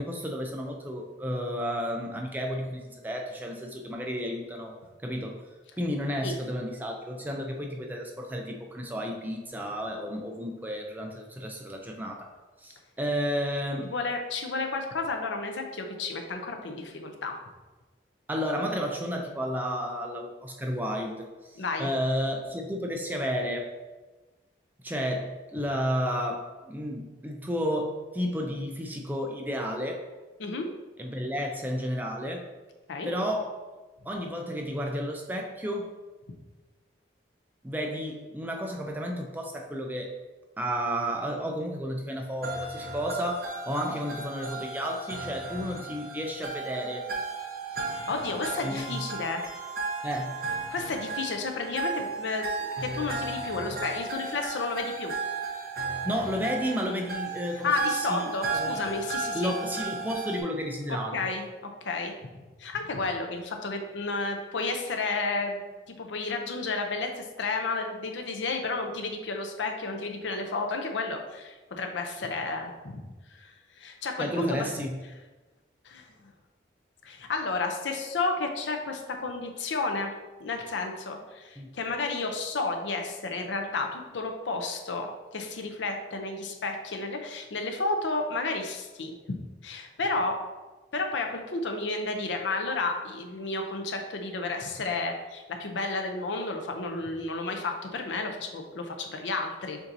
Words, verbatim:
Posto dove sono molto, uhm, am amichevoli con i senza tetto, cioè nel senso che magari li aiutano, capito? Quindi non è Sì. assolutamente un disagio, considerando che poi ti puoi teletrasportare tipo, che ne so, a Ibiza o ovunque durante tutto il resto della giornata. Ci Ehm vuole ci vuole qualcosa allora un esempio che ci metta ancora più in difficoltà. Allora, mo te ne faccio una tipo alla alla Oscar Wilde. Vai. Ehm, se tu potessi avere, cioè la mhmm, il tuo tipo di fisico ideale Mh-mh. e bellezza in generale, Okay. però ogni volta che ti guardi allo specchio vedi una cosa completamente opposta a quello che a a o comunque quando ti fai una foto, qualsiasi cosa, o anche quando ti fanno le foto gli altri, cioè tu non ti riesci a vedere Oddio, questo è un difficile. eh. Questo è difficile, cioè praticamente, ehm, che tu non ti vedi più allo spe il tuo riflesso non lo vedi più. No, lo vedi, ma lo vedi, ehm, come Ah, se fossi, distorto, scusami, sì, sì, ehm, sì. lo sì, l'opposto di quello che desideravi. Okay, okay. Anche quello, il fatto che n puoi essere tipo puoi raggiungere la bellezza estrema dei tuoi desideri, però non ti vedi più allo specchio, non ti vedi più nelle foto, anche quello potrebbe essere cioè a quel Cioè tu lo punto poi faresti? Allora, se so che c'è questa condizione, nel senso Mh. che magari io so di essere in realtà tutto l'opposto che si riflette negli specchi e nelle nelle foto, magari sì. Però però poi a quel punto mi vien da dire: "Ma allora il mio concetto di dover essere la più bella del mondo lo fa non non l'ho mai fatto per me, lo faccio lo faccio per gli altri".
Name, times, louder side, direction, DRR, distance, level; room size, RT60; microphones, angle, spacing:
voice 1, 0.0-4.8 5.0-5.4 5.8-12.3 12.6-13.9 18.3-21.5 21.8-23.7 24.8-30.1 31.0-32.5 33.0-33.6 34.0-35.9 37.6-40.1 40.6-47.1 48.6-49.0 50.0-50.3 56.0-58.8 59.3-61.3 74.2-75.0 81.6-81.7, equal, 10° right, 1 dB, 0.4 m, -32 dB
voice 2, 13.9-17.4 21.6-21.9 30.4-30.7 32.9-33.1 48.1-49.4 50.7-55.1 57.6-59.5 60.9-62.1 62.6-73.0 73.3-74.7 75.8-76.1 77.0-80.1 80.4-89.1 89.6-90.4 90.9-99.8, left 3 dB, 85° left, 4 dB, 0.6 m, -32 dB
sound 1, 42.4-60.4, right 3 dB, 55° right, 0.7 m, -35 dB
6.9 x 2.7 x 2.6 m, 1.2 s
head